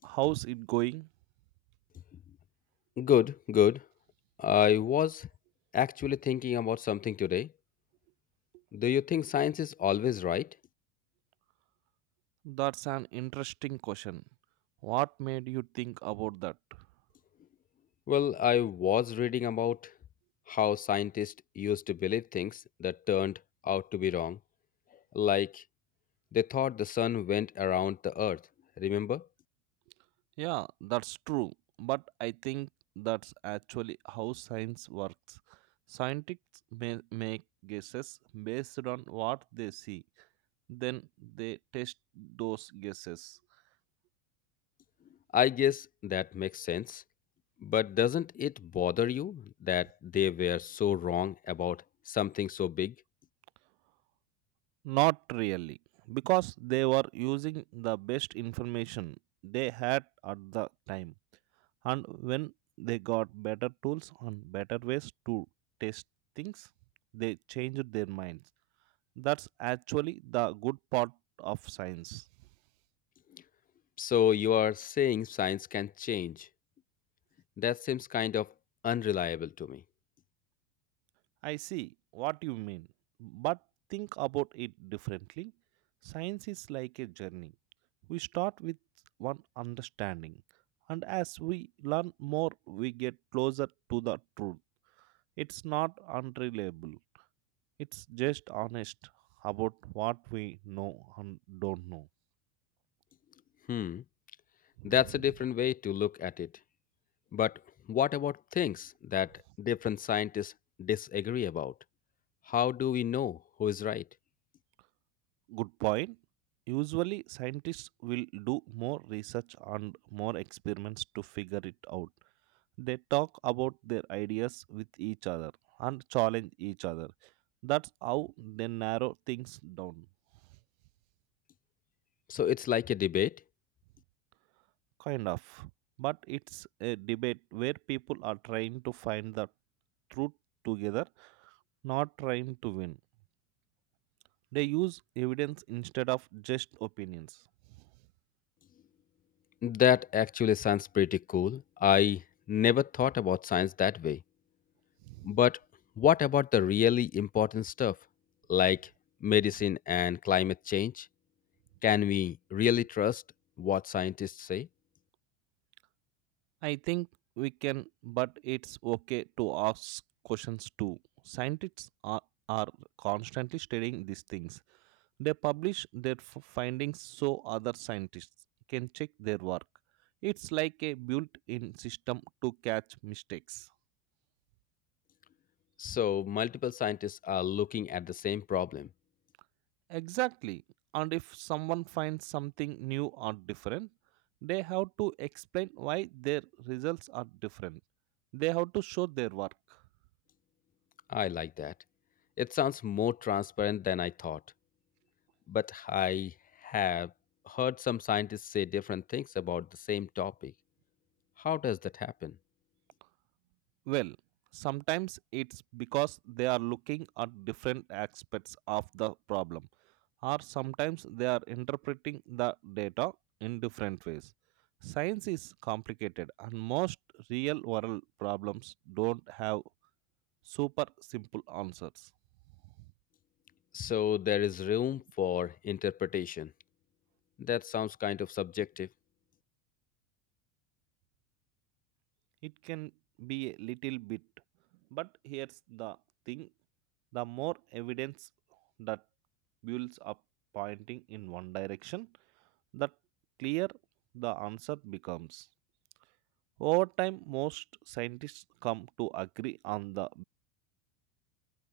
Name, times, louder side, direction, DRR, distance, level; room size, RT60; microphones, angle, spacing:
voice 1, 0.0-1.1 12.4-14.2 14.8-16.5 30.4-32.7 33.0-35.4 35.9-36.4 36.7-40.0 40.7-43.4 54.8-55.8 56.1-59.2 59.4-61.1 61.8-62.5 62.8-65.5 65.8-66.0 66.4-66.7 67.1-68.4 69.2-71.1 71.4-72.2 81.4-82.9 83.2-83.6 83.9-85.5 86.0-87.5 88.1-88.8 89.2-90.3 90.9-94.6 95.4-97.0 97.9-98.9 99.4-102.1 104.8-104.9 115.5-116.2 116.7-122.1 122.8-125.5 125.8-127.1 127.6-130.0 135.0-135.7 136.0-139.5 140.1-140.3 140.6-141.3 141.8-143.0 144.5-147.4 155.1-155.3 166.6-167.1 167.4-171.0 171.3-172.2 172.5-172.7 173.0-174.6 175.2-178.3 178.7-179.6 180.2-183.7 189.9-190.6 190.9-193.9 194.4-197.8 198.3-199.5 213.9-214.2 214.5-219.7 220.2-223.1 223.4-224.2 224.8-227.0 227.3-229.6 230.5-232.1 242.4-242.9 243.2-244.2 244.9-246.0 246.3-246.5 247.1-248.3 248.8-249.0 249.6-250.1 250.5-252.1 252.7-252.9 253.4-253.7 254.1-255.4 256.6-260.2, right 24 dB, 65° right, 3.1 m, -34 dB
voice 2, 3.0-3.8 4.4-5.3 5.7-7.5 8.7-10.5 18.1-19.9 20.5-24.4 25.1-25.6 26.3-28.4 28.8-29.3 45.3-47.0 47.6-52.9 74.0-76.5 77.6-78.5 78.8-79.8 103.7-104.0 104.8-106.5 107.3-107.6 107.9-110.5 110.8-111.7 112.5-114.0 132.3-133.4 149.6-152.2 152.5-154.2 155.2-155.6 156.0-158.0 158.5-158.9 159.2-161.1 161.8-163.2 163.6-164.7 185.8-188.9 201.1-201.7 202.4-204.4 205.5-206.3 206.6-207.1 207.5-210.5 211.4-212.3 233.7-236.5 237.4-238.9, left 10 dB, 25° left, 1.3 m, -29 dB
open air
supercardioid pair, 155°, 36 cm